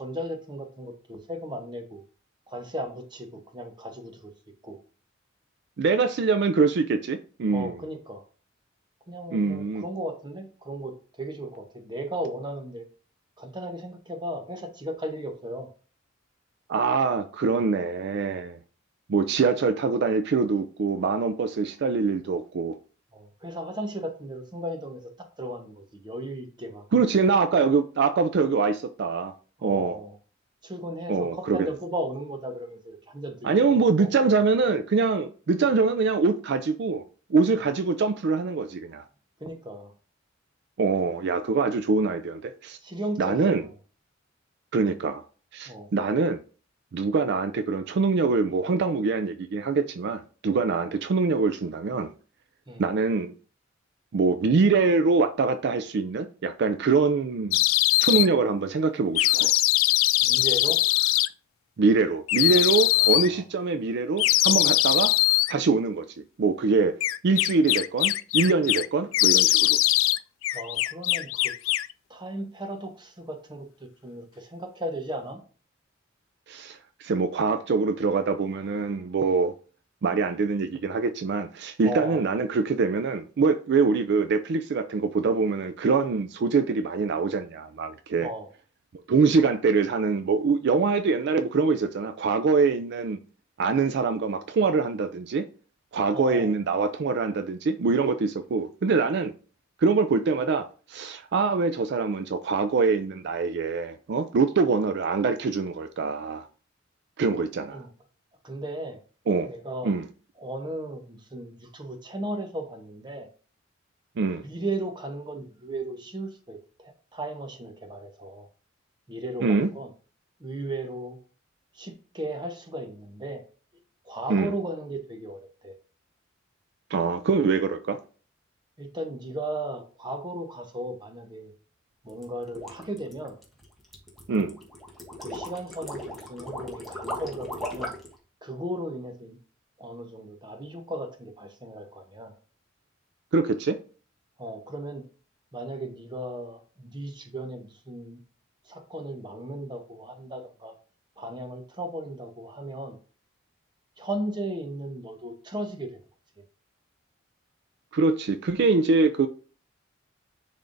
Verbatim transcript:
전자제품 같은 것도 세금 안 내고 관세 안 붙이고 그냥 가지고 들어올 수 있고. 내가 쓰려면 그럴 수 있겠지. 음. 어, 그니까. 그냥 음. 그런 거 같은데? 그런 거 되게 좋을 것 같아. 내가 원하는데 간단하게 생각해봐. 회사 지각할 일이 없어요. 아, 그렇네. 뭐 지하철 타고 다닐 필요도 없고 만원 버스에 시달릴 일도 없고. 어, 회사 화장실 같은 데로 순간이동해서 딱 들어가는 거지. 여유 있게 막. 그렇지. 나 아까 여기 아까부터 여기 와 있었다. 어. 어, 출근해서 어, 커피 한 잔 그러게. 뽑아 오는 거다 그러면서 이렇게 한 잔 들고 아니면 뭐 어, 늦잠 자면은 그냥 늦잠 자면 그냥 옷 가지고 옷을 가지고 점프를 하는 거지 그냥. 그니까 어, 야, 그거 아주 좋은 아이디어인데. 실용적이잖아. 나는 그러니까 어, 나는 누가 나한테 그런 초능력을 뭐 황당무계한 얘기긴 하겠지만 누가 나한테 초능력을 준다면 음, 나는 뭐 미래로 왔다 갔다 할 수 있는 약간 그런 초능력을 한번 생각해 보고 싶어. 미래로. 미래로. 미래로 어느 어, 시점의 미래로 한번 갔다가 다시 오는 거지. 뭐 그게 일주일이 됐건 일 년이 됐건 뭐 이런 식으로. 아, 그러면 그 타임 패러독스 같은 것도 좀 이렇게 생각해야 되지 않아? 글쎄 뭐 과학적으로 들어가다 보면은 뭐 말이 안 되는 얘기긴 하겠지만 일단은 어, 나는 그렇게 되면은 뭐 왜 우리 그 넷플릭스 같은 거 보다 보면은 그런 소재들이 많이 나오지 않냐. 막 이렇게 어, 뭐 동시간대를 사는 뭐 우- 영화에도 옛날에 뭐 그런 거 있었잖아. 과거에 있는 아는 사람과 막 통화를 한다든지 과거에 있는 어, 나와 통화를 한다든지 뭐 이런 것도 있었고. 근데 나는 그런 걸 볼 때마다 아, 왜 저 사람은 저 과거에 있는 나에게 어? 로또 번호를 안 가르쳐 주는 걸까? 그런 거 있잖아. 음, 근데 어, 내가 음, 어느 무슨 유튜브 채널에서 봤는데 음, 미래로 가는 건 의외로 쉬울 수가 있대. 타임머신을 개발해서 미래로 가는 음, 건 의외로 쉽게 할 수가 있는데 과거로 음. 가는 게 되게 어렵대. 아, 그건 왜 그럴까? 일단 네가 과거로 가서 만약에 뭔가를 하게 되면 음, 그 시간선을 진행하고 잘못하다 보면 그거로 인해서 어느 정도 나비 효과 같은 게 발생을 할 거 아니야. 그렇겠지? 어, 그러면 만약에 네가 네 주변에 무슨 사건을 막는다고 한다던가 방향을 틀어버린다고 하면 현재에 있는 너도 틀어지게 되는 거지. 그렇지. 그게 이제 그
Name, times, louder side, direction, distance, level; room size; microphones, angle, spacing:
voice 1, 0.0-2.0 2.5-4.3 4.6-4.8 7.5-8.2 9.1-12.9 13.4-15.7 23.1-26.8 29.6-30.2 30.6-34.1 37.5-37.7 39.4-39.9 42.8-43.7 45.7-45.9 52.7-52.8 60.2-60.8 63.0-63.4 70.5-71.5 72.1-75.4 81.8-82.3 88.2-88.5 96.1-96.6 107.7-107.9 108.4-109.0 109.5-109.9 110.4-113.3 114.4-118.5 119.1-119.9 120.4-121.2 121.7-123.4 124.0-125.7 128.8-131.5 132.0-133.3 134.3-134.5 135.2-137.9 138.4-139.4 139.8-142.3 144.4-145.1 145.5-148.2 148.7-150.7 151.2-153.0 154.0-155.9, right 1 dB, 25° right, 1.0 m, -36 dB
voice 2, 5.8-7.7 9.3-9.8 16.7-18.6 19.1-22.8 26.9-29.3 29.6-30.0 31.1-31.7 33.4-37.0 37.3-39.0 40.8-42.8 43.2-43.6 44.7-45.2 45.5-46.4 46.9-52.1 52.8-53.3 54.1-57.6 58.0-59.5 61.8-65.2 65.5-66.1 66.4-67.0 67.2-69.8 76.5-79.5 80.0-88.3 89.1-93.2 93.6-95.5 95.9-99.3 99.8-106.5 107.2-107.9 109.3-109.5 109.8-110.1 114.2-114.4 119.4-119.7 124.3-124.5 126.9-128.0 134.3-134.5 143.3-143.8 157.9-159.3, right 4 dB, 60° right, 0.4 m, -24 dB
sound 1, 57.5-58.3 59.2-61.3 62.3-63.3 64.2-65.5 67.0-68.9 69.1-70.2 70.4-71.9, left 16 dB, 80° left, 0.3 m, -22 dB
sound 2, 132.1-138.1, left 1 dB, ahead, 1.2 m, -37 dB
10.5 x 3.5 x 2.6 m
head